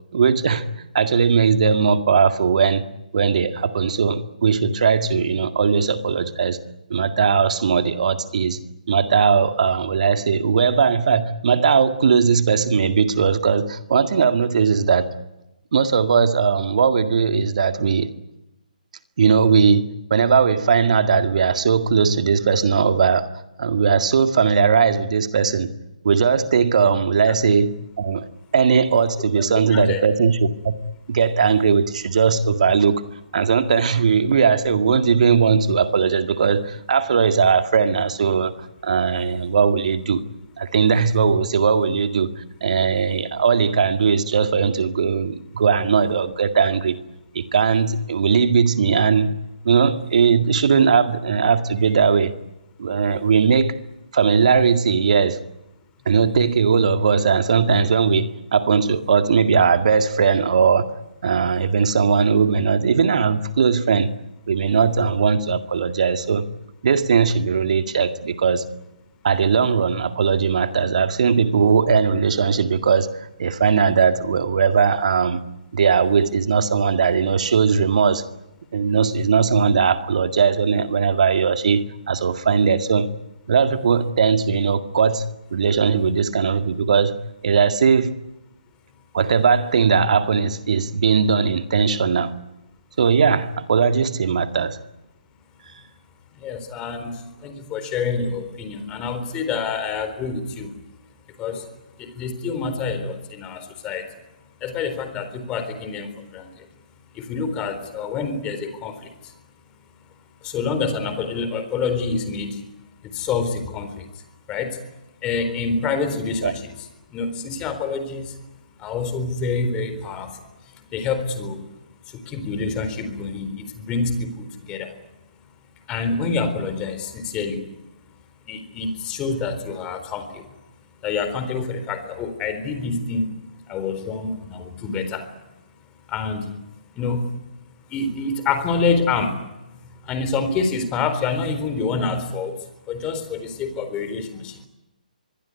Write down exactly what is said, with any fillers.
which actually makes them more powerful when when they happen. So we should try to you know always apologize, no matter how small the hurt is, no matter how um, will I say whoever, in fact, no matter how close this person may be to us. Because one thing I've noticed is that most of us, um, what we do is that we you know we whenever we find out that we are so close to this person, or over uh, we are so familiarized with this person, we just take um let's say um, any ought to be something that the person should get angry with, should just overlook. And sometimes we we ourselves won't even want to apologize, because after all it's our friend now. So uh, what will you do? I think that's what we'll say. What will you do? Uh, all he can do is just for him to go go annoyed or get angry. He can't. Will he beat me? And you know, it shouldn't have uh, have to be that way. Uh, we make familiarity, yes, you know, take a hold of us. And sometimes when we happen to hurt maybe our best friend, or uh, even someone who may not, even our close friend, we may not uh, want to apologize. So these things should be really checked, because at the long run apology matters. I've seen people who end relationship because they find out that wh- whoever um, they are with is not someone that you know shows remorse. It's not, it's not someone that apologizes when, whenever he or she has offended. So a lot of people tend to you know cut relationship with this kind of people, because it's as if whatever thing that happened is, is being done intentional. So yeah, apology still matters. Yes, and thank you for sharing your opinion. And I would say that I agree with you, because they, they still matter a lot in our society, despite the fact that people are taking them for granted. If we look at uh, when there's a conflict, so long as an apology, apology is made, it solves the conflict, right? Uh, in private relationships, you know, sincere apologies are also very, very powerful. They help to to keep the relationship going. It brings people together. And when you apologize sincerely, it, it shows that you are accountable. That you are accountable for the fact that, oh, I did this thing, I was wrong, and I will do better. And, you know, it, it acknowledge harm. And in some cases, perhaps you are not even the one at fault, but just for the sake of the relationship.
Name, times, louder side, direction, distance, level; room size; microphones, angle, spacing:
voice 1, 0.1-0.7 0.9-2.8 3.1-6.6 6.9-8.6 8.9-15.1 15.7-18.1 19.2-23.3 23.6-25.7 26.0-28.3 28.5-30.8 31.1-33.0 33.3-38.5 38.8-40.2 40.6-42.3 42.6-47.0 47.3-49.3 49.7-52.3 52.8-53.7 54.1-55.4 56.1-60.9 61.2-64.1 64.5-66.5 66.8-68.6 69.2-75.4 75.7-78.2 78.7-83.1 83.5-85.2 85.5-88.2 89.1-92.3 93.0-94.8 116.4-116.5, right 6 dB, 55° right, 1.9 m, -18 dB
voice 2, 29.7-30.0 96.3-100.7 101.3-101.7 102.0-104.2 104.6-106.7 107.1-109.3 110.4-112.6 113.0-114.9 115.2-116.7 117.1-118.4 118.8-121.6 122.1-124.9 125.9-127.7 128.5-130.5 131.0-135.4 136.1-136.5 136.9-137.3 137.9-139.5 140.0-144.6, left 4 dB, 20° left, 4.0 m, -27 dB
25.0 x 21.0 x 9.7 m
figure-of-eight pair, 140°, 5 cm